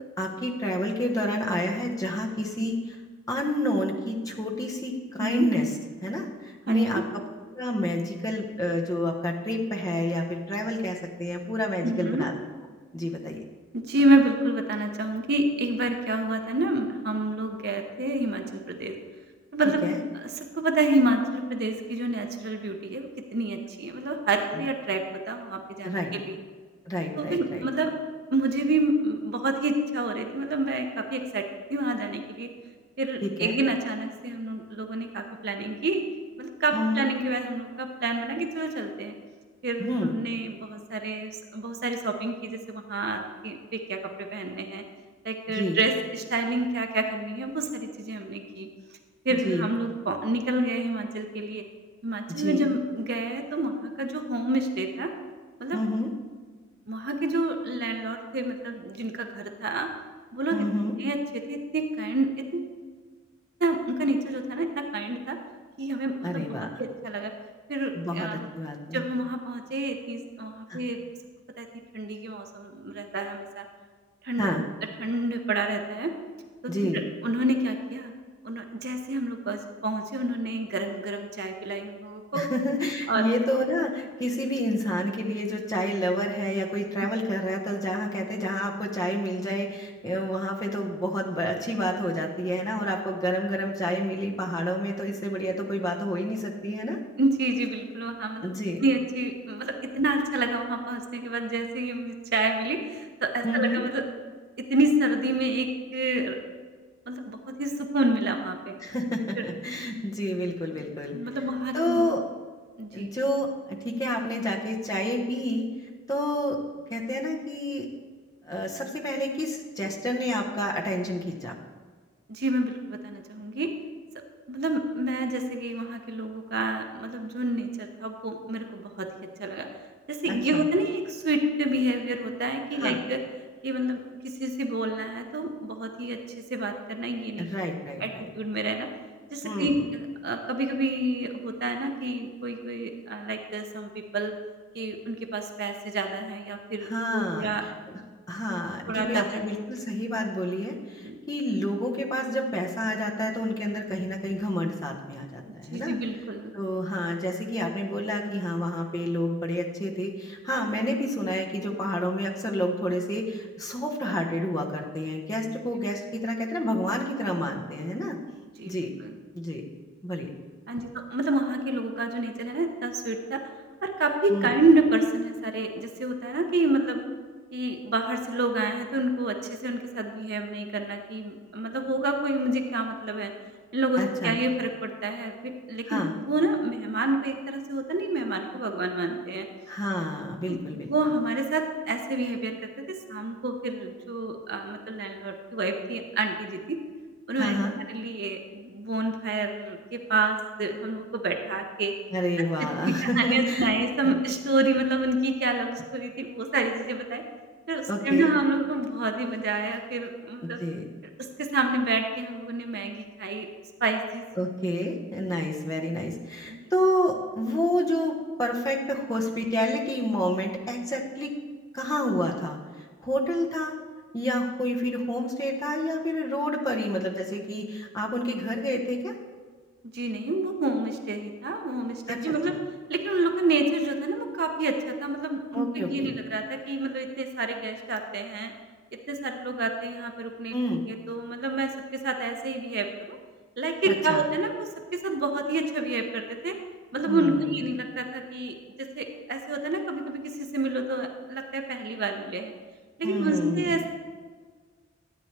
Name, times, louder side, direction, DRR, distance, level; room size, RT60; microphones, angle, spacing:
voice 1, 0.2-3.0 3.3-5.7 6.0-7.2 7.5-12.3 12.9-13.4 19.8-20.0 24.5-24.6 25.8-26.1 26.9-27.6 33.2-33.6 36.7-37.0 39.8-40.1 45.5-45.8 49.3-49.6 52.4-52.6 55.7-56.1 60.5-61.0 66.2-66.8 67.9-69.0 70.7-70.8 74.4-74.6 76.7-77.0 82.3-97.0 98.4-98.8 103.4-103.8 108.8-111.1 111.7-112.2 112.9-115.7 116.1-116.6 116.9-117.9 118.4-121.6 130.3-130.6 132.7-133.0 137.4-138.3 139.4-139.8 146.8-147.5 148.3-156.0 156.5-168.2 168.7-168.9 169.3-169.6 170.0-170.3 174.3-174.5 184.0-184.4 185.9-186.1 189.7-190.9 197.4-197.7 202.1-203.7 207.9-208.3 210.4-210.8 214.4-221.3 221.7-223.7 224.1-229.2 232.1-232.6 235.5-236.1 240.5-240.8 243.8-244.2 247.0-247.6 253.0-253.7, equal, 20° left, 1 dB, 1.1 m, -29 dB
voice 2, 6.7-7.0 11.8-12.3 13.7-18.9 19.5-19.8 20.2-26.4 27.2-27.9 28.3-31.4 31.7-32.5 33.0-36.0 36.4-39.1 39.6-44.8 45.2-48.7 49.2-51.6 52.0-55.1 55.6-55.8 56.9-59.9 60.3-60.6 61.0-61.2 61.5-62.7 63.6-65.4 65.8-67.3 67.7-68.5 68.9-71.0 71.6-71.7 71.9-73.6 74.2-74.5 75.0-76.1 76.6-78.1 78.4-82.5 83.1-83.2 97.2-98.5 98.8-104.0 104.7-106.4 107.1-108.7 109.4-109.5 111.1-112.1 112.8-113.1 122.3-123.7 124.5-129.1 129.4-129.7 130.1-133.2 133.6-136.2 136.5-137.7 138.0-138.1 138.3-138.9 139.3-144.3 144.7-147.6 148.9-149.4 151.0-151.2 155.7-156.5 165.7-165.8 168.6-168.7 169.0-169.1 170.7-173.4 173.8-177.0 177.5-183.3 183.7-189.5 190.5-190.6 190.9-192.5 193.1-196.8 197.3-197.6 197.9-201.9 202.8-207.2 207.7-210.6 211.2-213.5 213.8-214.2 216.5-216.7 229.9-232.5 232.9-238.5 239.1-240.6 240.9-243.2 243.6-246.6 246.9-252.5 253.0-253.9, right 2 dB, 55° right, 5 dB, 0.8 m, -28 dB
13.0 x 9.1 x 3.3 m, 1.5 s
head